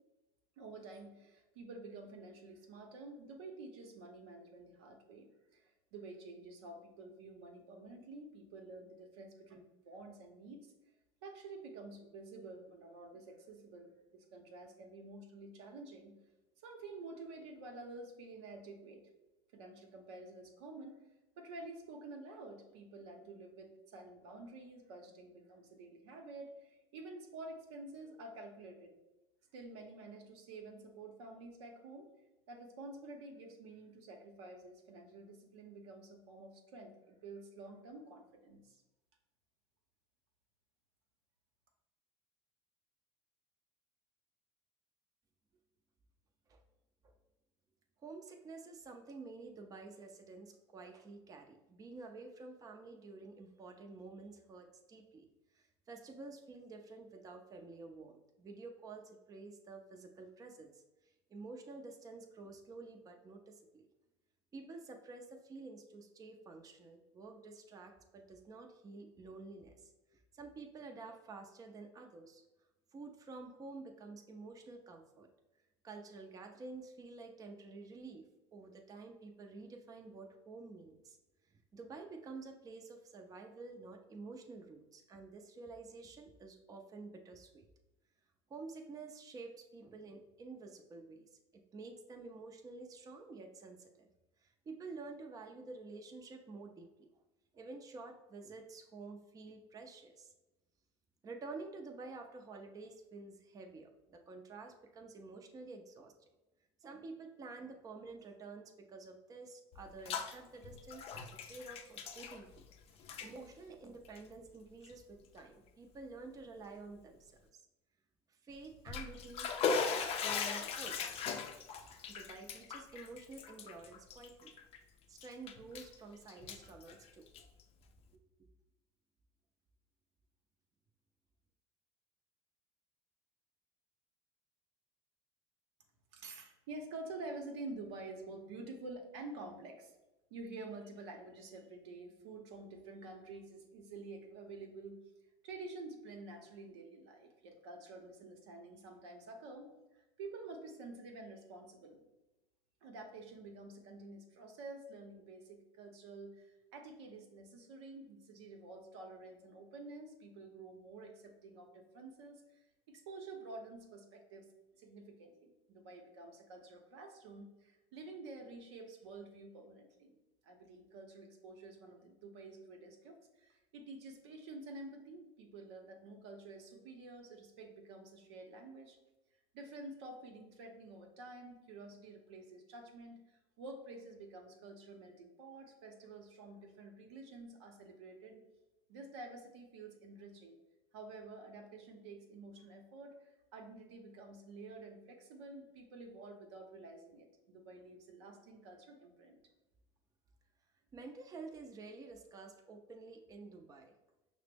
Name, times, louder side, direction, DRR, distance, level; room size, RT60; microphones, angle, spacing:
voice 1, 0.6-10.7 11.2-16.1 16.6-19.0 19.5-21.0 21.4-29.0 29.5-32.1 32.5-38.8 136.1-139.9 140.3-145.0 145.4-149.7 150.2-152.0 152.8-162.4 162.9-164.4 164.8-170.2 170.4-179.0 179.5-183.2 183.6-188.4 188.9-190.6 190.9-193.2 193.5-199.4, right 2 dB, 75° right, 3 dB, 0.7 m, -50 dB
voice 2, 48.0-55.2 55.5-63.9 64.5-72.4 72.9-75.3 75.8-81.2 81.5-87.7 88.5-91.3 91.7-94.1 94.4-97.1 97.5-100.3 101.2-106.1 106.8-112.6 112.9-117.6 118.3-119.8 120.2-121.0 122.1-124.5 125.1-127.3 200.9-203.9, right 3 dB, 25° right, 3 dB, 0.5 m, -50 dB
Bathtub (filling or washing), 109.7-110.3 110.6-112.7 113.0-113.3 114.0-114.2 114.8-114.9 115.4-115.5 118.6-124.8 125.2-126.0 126.3-127.6, left 5 dB, 45° left, 0.5 m, -39 dB
5.6 x 2.0 x 3.4 m, 1.0 s
hypercardioid pair, 85°, 14 cm